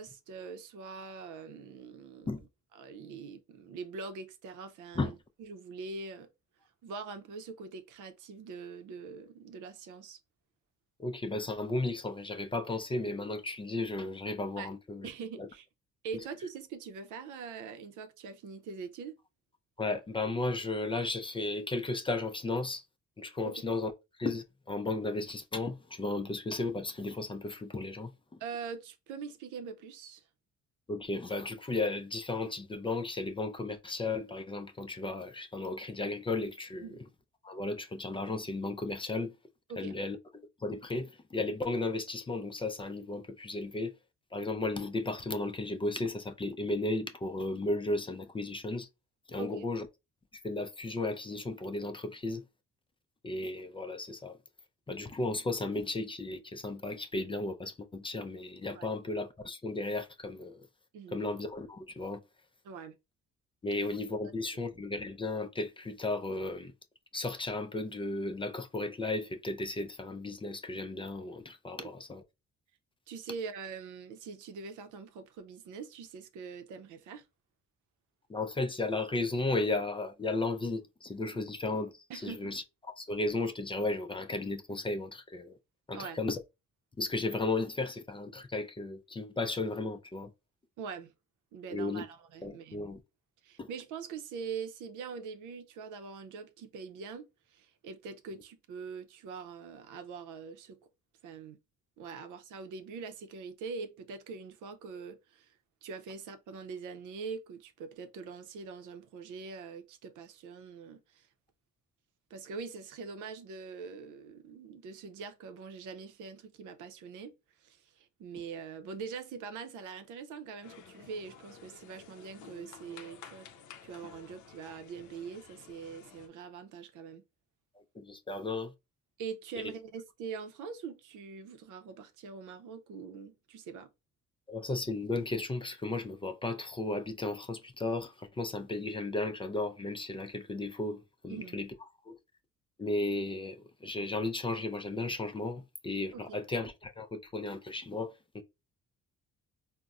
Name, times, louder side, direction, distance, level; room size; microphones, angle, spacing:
voice 1, 0.0-2.3 2.7-6.3 6.8-10.2 14.6-14.7 15.0-15.7 16.0-19.1 23.4-23.6 28.4-30.2 36.8-37.0 39.7-40.0 49.4-49.7 58.7-58.9 60.9-61.2 62.6-63.0 71.8-71.9 73.1-77.2 82.1-82.6 85.9-86.2 90.8-91.1 91.5-92.9 93.4-100.8 101.2-101.6 102.0-105.5 105.8-111.3 112.3-117.3 117.6-123.5 123.8-127.2 129.2-133.9 141.3-141.6 146.1-146.4, right 5 dB, 80° right, 0.6 m, -43 dB
voice 2, 11.0-15.1 15.4-15.5 16.1-16.2 19.8-22.8 23.2-23.9 24.2-28.1 30.9-36.9 37.4-39.3 39.8-40.2 40.6-43.9 44.3-48.9 49.3-49.8 50.4-52.4 53.2-54.4 54.9-60.7 61.1-62.2 63.6-66.7 67.1-72.2 78.3-82.6 83.0-85.6 85.9-86.4 87.0-90.3 91.7-92.0 92.4-93.0 93.6-93.7 128.0-128.7 129.6-129.7 134.5-141.7 142.1-142.2 142.8-148.4, left 2 dB, 20° left, 0.4 m, -34 dB
sound 1, 120.6-126.3, left 7 dB, 75° left, 0.6 m, -53 dB
3.9 x 2.1 x 2.4 m
cardioid pair, 90°, 30 cm